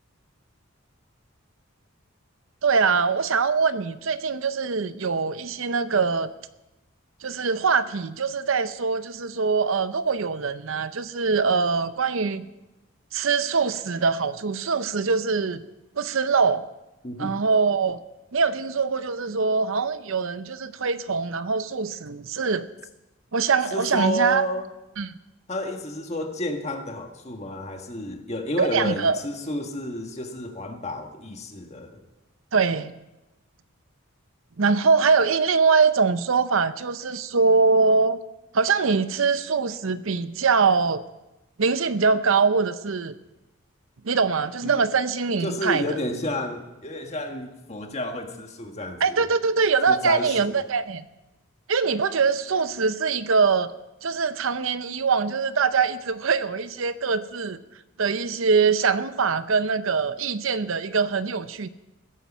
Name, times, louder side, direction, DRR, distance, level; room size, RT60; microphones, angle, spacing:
voice 1, 2.6-6.3 7.2-12.5 13.1-15.6 16.0-16.6 17.2-18.0 18.3-22.7 23.3-24.4 25.0-25.2 28.6-29.2 32.5-32.9 34.6-38.2 38.5-41.0 41.6-43.1 44.0-45.8 49.0-51.1 51.7-53.7 54.0-57.6 58.0-61.7, right 5 dB, 70° right, 13 dB, 0.7 m, -23 dB
voice 2, 23.7-24.7 25.5-32.0 44.6-44.8 45.4-49.3 49.9-50.4, left 1 dB, 30° left, 4 dB, 1.5 m, -31 dB
16.0 x 9.4 x 7.3 m, 1.0 s
head